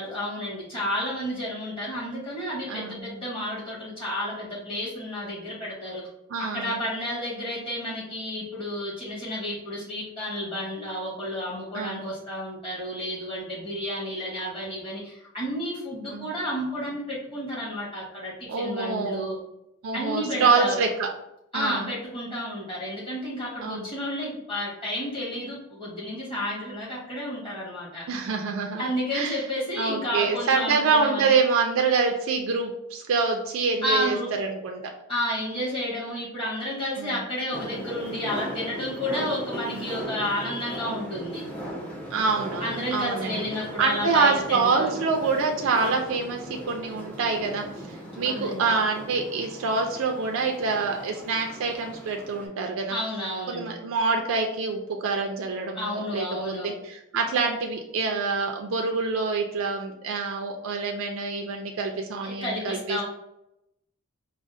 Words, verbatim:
అవునండి. చాలా మంది జనముంటారు. అందుకని అవి పెద్ద ఆ! పెద్ద మామిడి తోటలు చాలా పెద్ద ప్లేస్ ఉన్న దగ్గర పెడతారు. అక్కడ ఆ! బండాల దగ్గరైతే మనకి ఇప్పుడు చిన్న చిన్నవి ఇప్పుడు స్వీట్ కార్న్‌లు బండ ఒకళ్ళు ఆ! అమ్ముకోవడానికొస్తా ఉంటారు. లేదు అంటే బిర్యానీలని అవని ఇవని అన్నీ ఫుడ్ హ్మ్. కూడా అమ్ముకోవడానికి పెట్టుకుంటారనమాట అక్కడ. టిఫిన్ ఓహో! బండ్లు ఓహో! అన్నీ స్టాల్స్ బెడతారు. లెక్క. ఆ! ఆ! పెట్టుకుంటా ఉంటారు. ఎందుకంటే ఇంక ఆ! అక్కడికొచ్చినోళ్ళే ప టైం తెలీదు. పొద్దున్నుంచి సాయంత్రం దాకా అక్కడే ఉంటారనమాట. అందుకని చెప్పేసి ఇంకా ఓకే. కొంచెం సరదాగా అమ్ముకోవడమని ఉంటదేమో అందరూ కలిసి గ్రూప్స్‌గా వచ్చి ఆ! Enjoy group చేస్తారనుకుంటా. ఆ! ఎంజాయ్ చేయడము. ఇప్పుడు అందరం కలిసి హ్మ్. అక్కడే ఒక దగ్గరుండి అలా తినటం కూడా ఒక మనకి ఒక ఆనందంగా ఉంటుంది. అవునవును. అందరం కలిసి అవును. వెళ్ళినప్పుడు అలా అంటే ఆ బయట తినటం. స్టాల్స్‌లో గూడా చాలా ఫేమస్‌యి కొన్ని ఉంటాయి గదా! మీకు అవునండి. ఆహ్, అంటే ఈ స్టాల్స్‌లో గూడా ఇట్లా స్నాక్స్ ఐటెమ్స్ పెడుతూ ఉంటారు గదా! అవునవునండి. కొంతమంది మామిడికాయకి ఉప్పు, కారం చల్లడము, అవును. అవును. లేకపోతే అట్లాంటివి ఆహ్, బొరుగుల్లో ఇట్లా ఆహ్, లెమన్ ఇవన్నీ కలిపి, ఆనియన్ కలిపిస్తా కలిపి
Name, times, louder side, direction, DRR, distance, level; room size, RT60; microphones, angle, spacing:
voice 1, 0.0-6.0 6.4-19.4 19.9-20.8 21.5-28.0 28.8-31.3 33.8-34.3 35.1-41.4 42.6-44.9 48.2-48.7 52.9-53.8 55.7-56.7 62.2-63.0, left 1 dB, 25° left, -7 dB, 1.4 m, -31 dB
voice 2, 2.7-3.1 6.3-6.8 11.7-12.1 16.1-16.3 18.5-19.3 19.8-21.1 21.5-21.9 23.6-23.8 28.1-29.4 29.8-34.8 37.0-37.2 39.7-39.9 42.1-43.4 43.8-46.4 46.7-47.7 48.2-53.0 53.5-63.0, right 4 dB, 65° right, 2 dB, 0.4 m, -26 dB
sound 1, 37.5-52.5, equal, 5° left, 0.5 m, -38 dB
4.9 x 2.0 x 2.6 m, 0.85 s
head